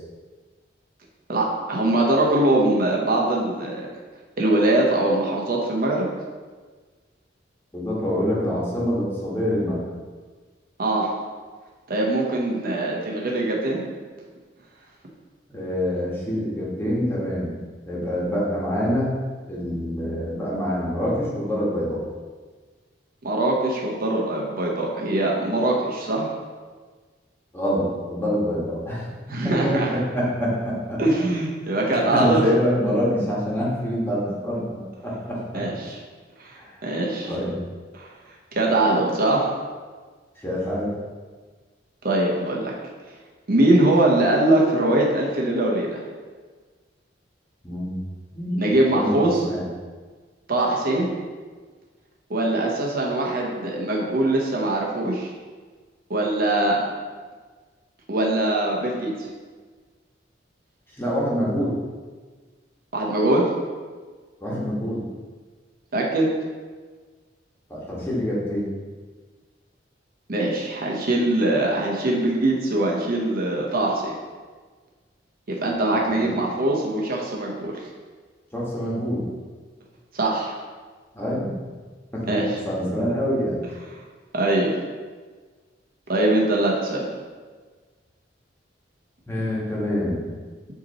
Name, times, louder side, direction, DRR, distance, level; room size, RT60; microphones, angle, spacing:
voice 1, 1.3-3.8 4.4-6.1 10.8-11.1 11.9-13.8 23.2-26.3 29.3-29.9 31.0-32.4 35.5-36.0 36.4-37.3 37.9-38.1 38.5-39.5 42.0-42.7 43.5-46.0 48.6-49.4 50.5-51.1 52.3-55.3 56.1-56.8 58.1-59.1 62.9-63.5 65.9-66.3 70.3-74.1 75.5-77.7 80.1-80.5 82.3-82.6 84.3-84.7 86.1-87.1, right 2 dB, 55° right, -2 dB, 0.9 m, -22 dB
voice 2, 7.7-9.8 15.5-17.5 17.9-19.1 19.5-22.0 27.5-31.0 31.7-35.6 36.6-36.7 37.3-37.6 40.4-40.9 47.6-47.9 48.3-48.6 48.9-49.6 61.0-61.7 64.4-65.0 67.7-68.7 76.1-76.3 78.5-79.2 81.1-81.5 82.1-82.4 82.6-83.6 89.3-90.2, equal, 15° left, -6 dB, 1.4 m, -26 dB
8.0 x 3.0 x 4.2 m, 1.4 s
head